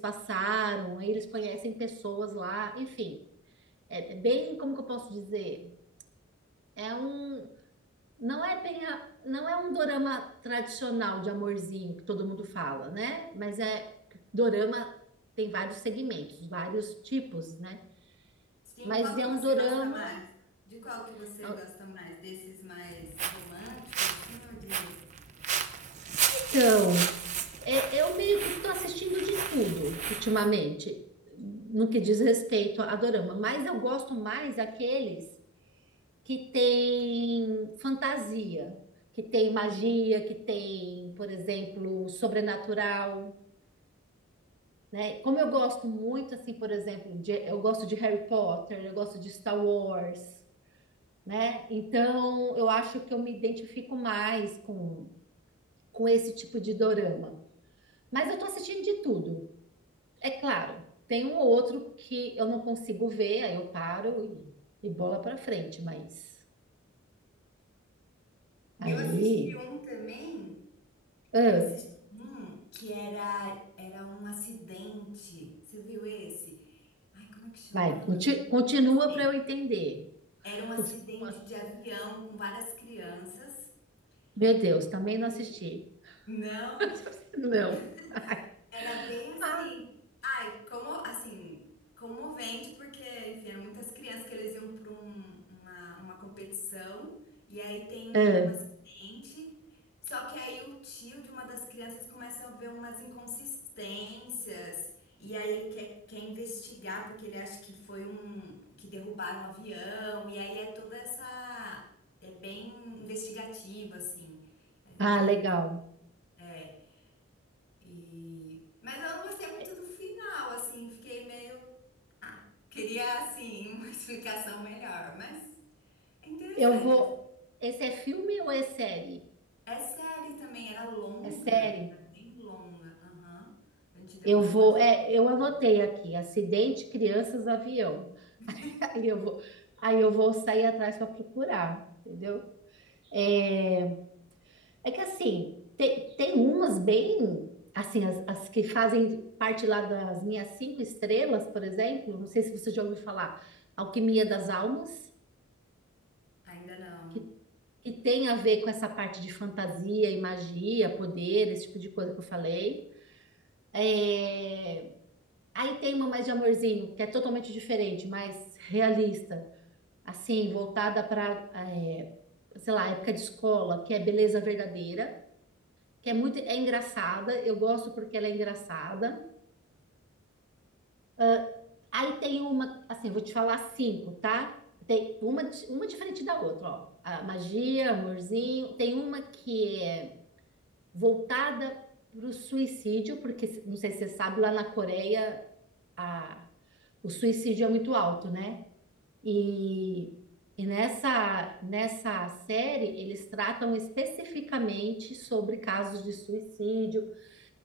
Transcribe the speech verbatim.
passaram, aí eles conhecem pessoas lá, enfim. É bem, como que eu posso dizer? É um... Não é bem... A, não é um dorama tradicional de amorzinho, que todo mundo fala, né? Mas é... Dorama tem vários segmentos, vários tipos, né? Sim, mas é um dorama... De qual que você oh. gosta mais? Desses mais românticos? Então, eu meio que estou assistindo de tudo ultimamente, no que diz respeito a dorama, mas eu gosto mais daqueles que tem fantasia, que tem magia, que tem, por exemplo, sobrenatural, né? Como eu gosto muito, assim, por exemplo, de, eu gosto de Harry Potter, eu gosto de Star Wars, né? Então, eu acho que eu me identifico mais com, com esse tipo de dorama. Mas eu tô assistindo de tudo. É claro, tem um ou outro que eu não consigo ver, aí eu paro e, e bola pra frente, mas... Aí... Eu assisti um também, ah. assisti um que era, era um acidente. Você viu esse? Ai, como é que chama? Vai, continu, continua pra eu entender. Era um acidente de avião com várias crianças. Meu Deus, também não assisti. Não? Não. Era bem assim, ai, como, assim, comovente, porque enfim, eram muitas crianças que eles iam para um, uma, uma competição, e aí tem é. um acidente, só que aí o tio de uma das crianças começa a ver umas inconsistências, e aí ele quer, quer investigar, porque ele acha que foi um, que derrubaram um avião, e aí é toda essa, é bem investigativa, assim. Ah, legal. Mas eu não gostei muito do final, assim, fiquei meio... Ah, queria, assim, uma explicação melhor, mas é interessante. Eu vou... Esse é filme ou é série? É série também, era longa. É série? Era bem longa, aham. Uhum. Eu vou... É, eu anotei aqui, acidente, crianças, avião. aí, eu vou, aí eu vou sair atrás para procurar, entendeu? É, é que, assim, tem, tem umas bem... Assim, as, as que fazem parte lá das minhas cinco estrelas, por exemplo, não sei se você já ouviu falar, Alquimia das Almas. Ainda não. Que, que tem a ver com essa parte de fantasia e magia, poder, esse tipo de coisa que eu falei. É... Aí tem uma mais de amorzinho, que é totalmente diferente, mais realista. Assim, voltada para, é, sei lá, época de escola, que é Beleza Verdadeira. Que é muito, é engraçada, eu gosto porque ela é engraçada. Uh, aí tem uma, assim, vou te falar cinco, tá? Tem uma, uma diferente da outra, ó. A magia, amorzinho. Tem uma que é voltada para o suicídio, porque, não sei se você sabe, lá na Coreia, a, o suicídio é muito alto, né? E... E nessa, nessa série, eles tratam especificamente sobre casos de suicídio.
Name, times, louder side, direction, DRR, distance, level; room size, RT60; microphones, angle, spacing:
voice 1, 0.0-3.2 3.9-5.7 6.8-7.5 8.2-13.9 14.3-14.9 15.4-17.8 18.8-20.1 21.4-21.6 26.3-27.1 27.6-31.0 31.3-35.2 36.3-38.8 39.2-43.3 44.9-50.2 51.3-55.1 55.9-57.3 58.1-59.4 60.2-60.8 61.1-64.5 64.8-66.1 68.8-69.5 71.3-71.8 77.7-80.1 81.2-81.3 84.4-86.2 86.8-86.9 87.3-87.8 88.3-88.4 88.8-89.1 89.4-89.7 98.1-98.5 115.0-115.8 126.6-127.1 127.6-129.2 131.2-131.9 134.2-138.1 138.5-138.6 138.9-142.4 143.1-144.0 144.8-145.5 145.8-147.5 147.7-154.9 157.1-157.2 157.8-162.8 163.7-164.9 165.5-169.4 170.0-172.1 172.7-175.1 176.0-179.2 181.2-181.5 181.9-184.5 184.9-190.1 190.9-191.7 192.1-195.4 196.0-196.4 197.0-198.6 199.2-200.1 200.6-207.1 207.4-207.5, right 2 dB, 55° right, 6 dB, 1.5 m, -29 dB
voice 2, 18.8-20.3 20.7-25.0 68.9-70.6 71.4-71.8 72.1-76.9 77.1-78.5 79.1-79.2 80.4-83.6 85.3-85.5 86.3-87.0 87.7-88.4 88.7-89.9 90.2-91.6 92.0-97.2 97.5-98.5 98.9-99.5 100.0-104.8 105.2-111.8 112.2-114.4 114.9-115.4 116.4-116.7 117.8-121.7 122.2-122.4 122.7-125.4 126.2-126.9 129.7-131.7 132.1-133.5 133.9-134.7 138.4-138.8 156.4-157.2, left 1 dB, 55° left, 2 dB, 5.7 m, -41 dB
Walk footsteps, 22.9-30.5, right 8 dB, 35° right, 0.7 m, -34 dB
19.0 x 15.5 x 2.6 m, 0.72 s
head